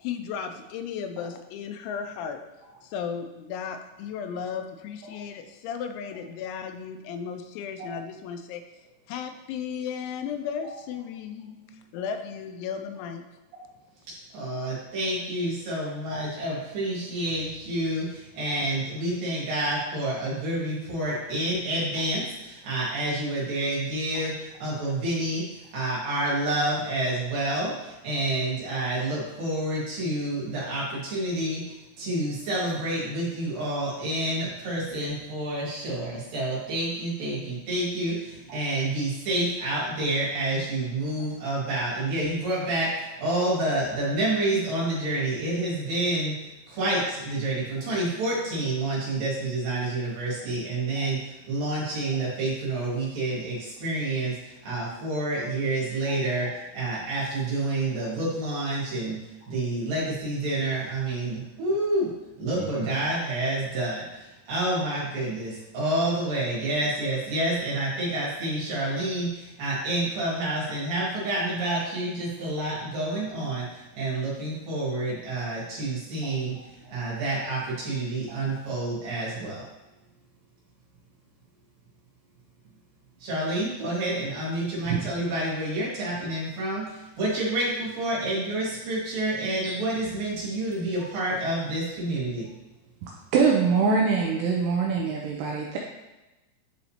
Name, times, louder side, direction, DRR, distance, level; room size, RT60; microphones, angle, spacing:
voice 1, 0.0-2.4 2.8-8.6 9.1-11.6 11.9-13.2, left 7 dB, 85° left, 7 dB, 2.9 m, -35 dB
voice 2, 14.3-18.1 18.4-22.3 22.6-24.3 24.6-25.4 25.7-27.7 28.0-31.6 32.0-38.2 38.5-42.9 43.2-46.3 46.7-51.2 51.5-54.3 54.6-56.5 56.7-62.1 62.4-64.0 64.5-69.3 69.6-73.6 73.9-76.5 76.9-79.6 83.2-92.5, right 1 dB, 55° right, -7 dB, 3.4 m, -28 dB
voice 3, 93.0-95.8, right 5 dB, 80° right, -1 dB, 2.5 m, -24 dB
10.5 x 4.0 x 2.9 m, 1.0 s
omnidirectional pair, 5.3 m